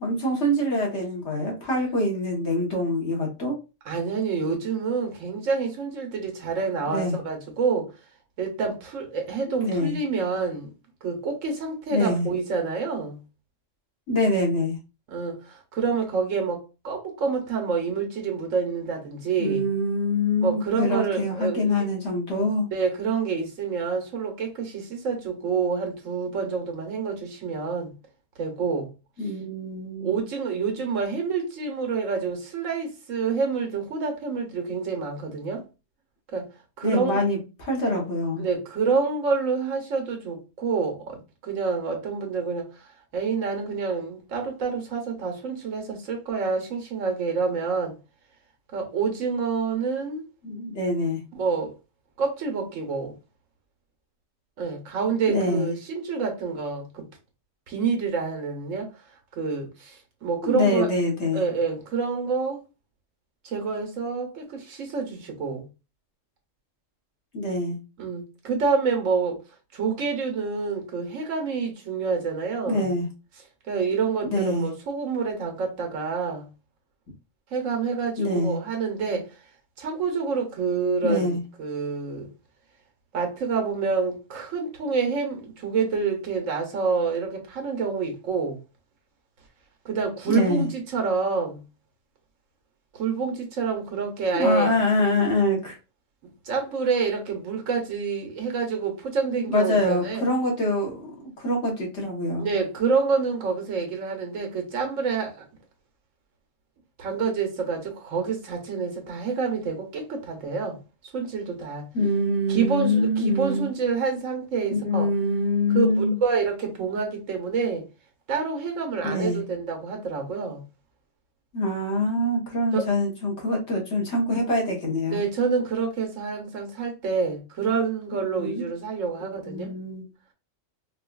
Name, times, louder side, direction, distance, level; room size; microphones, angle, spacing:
voice 1, 0.0-3.6 6.9-7.2 9.5-10.0 11.9-12.3 14.1-14.8 19.4-22.7 29.2-30.2 36.8-38.4 50.4-51.2 55.3-55.7 60.4-61.4 67.3-67.8 72.7-73.1 74.2-74.7 78.2-78.6 81.0-81.4 90.3-90.7 94.3-95.8 99.5-102.5 111.9-113.7 114.8-116.2 119.0-119.4 121.5-125.2 128.3-128.7 129.2-130.0, left 1 dB, 60° left, 1.4 m, -25 dB
voice 2, 3.8-7.9 8.4-10.7 11.0-13.2 15.1-19.7 20.4-21.9 22.7-27.9 28.4-28.9 30.0-35.6 36.3-36.5 36.8-37.2 38.4-42.7 43.1-48.0 48.7-50.3 51.3-51.7 52.2-53.2 54.6-57.0 57.7-58.9 59.4-60.9 61.3-62.6 63.4-65.7 68.0-69.4 69.7-72.9 73.7-76.4 77.5-79.3 79.8-82.3 83.1-88.6 89.8-91.6 92.9-94.7 96.4-100.2 102.4-105.3 107.0-110.8 111.1-111.9 112.5-115.1 115.7-117.9 118.3-120.6 122.7-122.9 125.1-129.7, right 5 dB, 90° right, 1.3 m, -27 dB
4.1 x 2.3 x 2.3 m
omnidirectional pair, 1.3 m